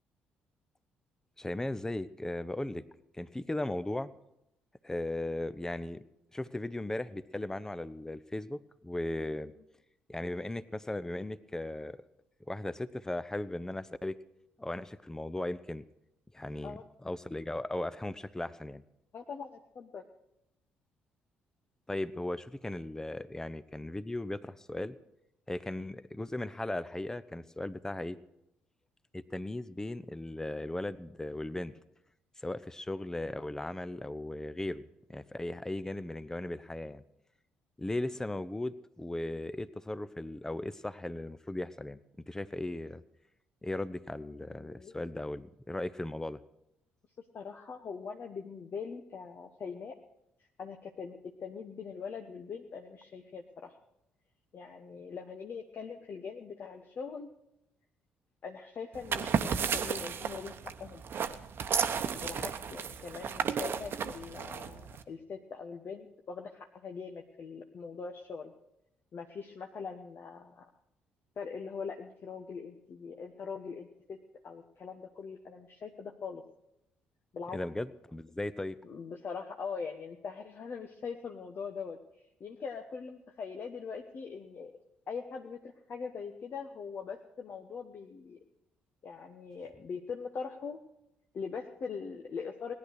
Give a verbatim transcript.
شيماء ازيك؟ أه بقول لك كان في كده موضوع. أه يعني شفت فيديو امبارح بيتكلم عنه على ال- الفيسبوك، و يعني بما انك مثلا بما انك أه واحدة ست، فحابب ان انا اسالك او اناقشك في الموضوع، يمكن يعني اه اوصل لاجابه او افهمه بشكل احسن يعني. اه طبعا اتفضل. طيب، هو شوفي، كان ال يعني كان فيديو بيطرح السؤال. هي كان جزء من حلقة الحقيقة، كان السؤال بتاعها ايه؟ التمييز بين ال- الولد والبنت، سواء في الشغل او العمل او غيره، يعني في اي اي جانب من جوانب الحياة يعني. ليه لسه موجود؟ وايه التصرف ال- او ايه الصح اللي المفروض يحصل؟ يعني انت شايفه ايه؟ ايه ردك على ال- السؤال ده، او ال- ايه رأيك في الموضوع ده؟ بص الصراحة هو أنا بالنسبة لي كشيماء، أنا كتم- التمييز بين الولد والبنت أنا مش شايفاه بصراحة. يعني لو هنيجي نتكلم في الجانب بتاع الشغل، أنا شايفة إن الاتنين حقيقي يكونوا واخدين حقهم. بالعكس يعني كمان شايفة إن ال- الست أو البنت واخدة حقها جامد في ال- في موضوع الشغل. مفيش مثلا فرق اللي هو لا انت راجل، انت انت راجل انت ست او الكلام ده كله، انا مش شايفه ده خالص. ايه ده بالعكس. بجد؟ طب ازاي طيب؟ بصراحه اه يعني انت عارف انا مش شايفه الموضوع دوت. يمكن انا كل اللي متخيلاه دلوقتي ان اي حد بيطرح حاجه زي كده هو بس موضوع بي يعني بيتم طرحه لبس ال- لاثاره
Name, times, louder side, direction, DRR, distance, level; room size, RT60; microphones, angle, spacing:
voice 1, 1.4-2.8 3.1-4.1 4.8-6.0 6.3-9.5 10.1-12.0 12.5-14.2 14.6-15.8 16.3-18.8 21.9-25.0 25.5-28.2 29.1-31.7 32.4-37.0 37.8-42.0 42.3-43.0 43.6-46.4 77.5-78.8, left 1 dB, 10° left, 16 dB, 0.8 m, -37 dB
voice 2, 19.1-20.0 44.5-44.9 47.3-50.0 50.6-53.7 54.5-57.3 58.4-61.0 62.2-68.5 69.1-70.7 71.4-74.2 74.4-76.4 77.3-77.6 78.8-82.0 82.4-84.7 85.1-88.4 89.0-90.8 91.3-92.7, left 5 dB, 45° left, 3 dB, 1.0 m, -42 dB
sound 1, 58.9-65.0, right 7 dB, 50° right, 1.0 m, -33 dB
18.0 x 10.5 x 6.4 m, 0.84 s
figure-of-eight pair, 45°, 5 cm